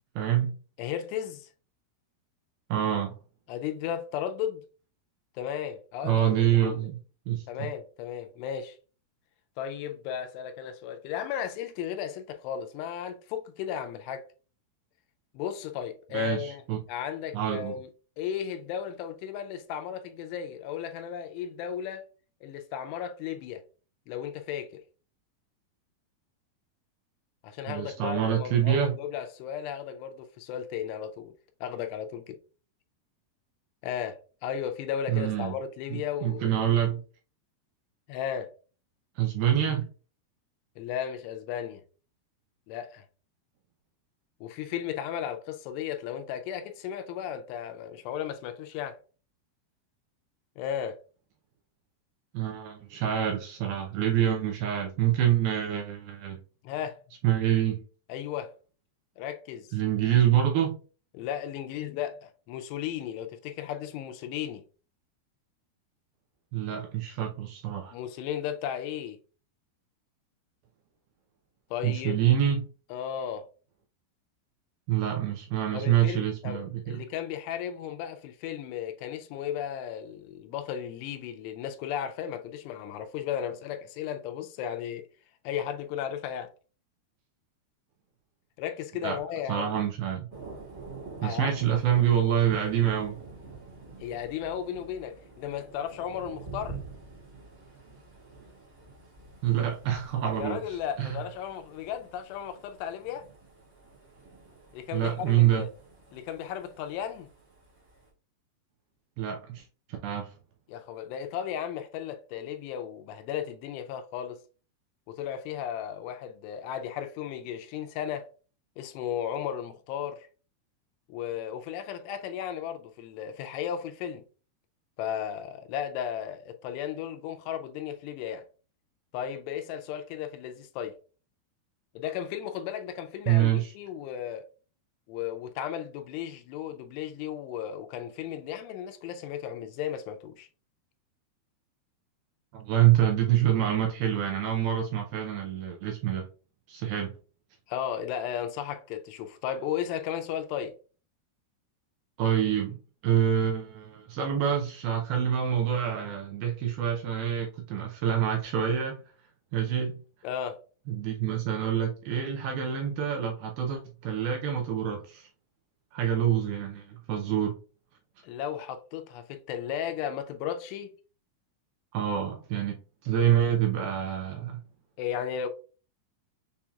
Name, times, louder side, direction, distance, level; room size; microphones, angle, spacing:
voice 1, 0.2-0.5 2.7-3.2 6.0-7.0 7.3-7.5 16.1-16.8 17.3-17.7 27.7-28.9 35.1-35.5 35.9-37.0 39.2-39.9 52.3-56.4 57.2-57.8 59.7-60.8 66.5-67.9 71.8-72.7 74.9-77.0 89.0-89.2 89.5-90.3 91.2-93.2 99.4-100.6 101.0-101.2 104.9-105.7 109.2-109.6 110.0-110.3 133.3-133.7 142.5-146.3 146.7-147.1 152.2-159.0 159.5-160.0 160.9-165.3 165.9-167.6 171.9-174.6, right 10 dB, 80° right, 2.2 m, -26 dB
voice 2, 0.8-1.5 3.5-4.6 5.4-6.3 6.6-6.9 7.5-8.8 9.6-14.2 15.3-16.6 16.9-17.9 18.2-22.0 22.4-23.6 24.1-24.8 27.4-31.3 31.6-32.4 33.8-36.5 38.1-38.5 40.8-41.8 42.7-43.1 44.4-49.0 50.6-51.0 56.6-57.0 58.1-58.5 59.2-59.7 61.1-64.6 67.9-69.2 71.7-72.2 72.9-73.5 75.7-85.0 85.4-86.5 88.6-89.7 91.2-91.5 94.0-96.8 100.3-103.3 104.7-105.7 106.1-107.3 110.7-114.4 115.1-118.3 118.8-120.3 121.1-124.3 125.0-128.4 129.1-131.0 132.0-134.5 135.1-140.5 147.7-150.7 160.2-160.6 168.2-170.9 175.0-175.5, left 9 dB, 90° left, 2.7 m, -35 dB
Thunder, 90.3-108.1, right 3 dB, 40° right, 1.3 m, -48 dB
6.9 x 2.8 x 2.3 m
omnidirectional pair, 4.8 m